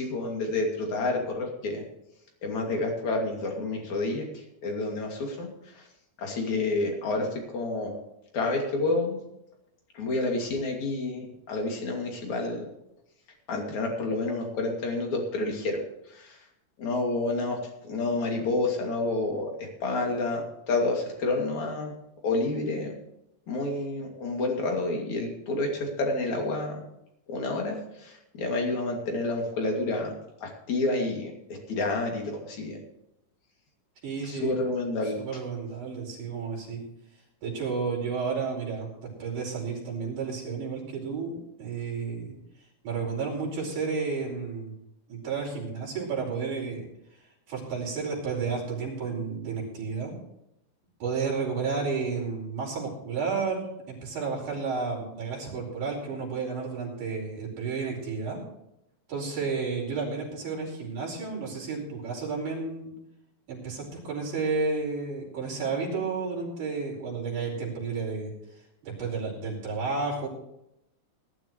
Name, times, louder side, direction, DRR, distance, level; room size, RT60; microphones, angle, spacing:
voice 1, 0.0-1.8 2.4-5.8 6.2-8.0 8.3-9.2 9.9-12.7 13.5-15.8 16.1-16.4 16.8-17.6 17.9-21.9 22.2-22.9 23.5-26.8 27.3-30.1 30.4-32.8 34.2-35.2, left 2 dB, 60° left, 1 dB, 4.0 m, -29 dB
voice 2, 34.0-34.6 35.2-36.8 37.4-38.9 39.2-42.3 42.8-44.7 45.1-46.8 47.5-50.1 51.0-58.4 59.1-62.9 63.5-68.3 68.8-70.3, right 4 dB, 65° right, -2 dB, 6.3 m, -32 dB
19.5 x 11.5 x 3.2 m, 0.83 s
omnidirectional pair, 3.8 m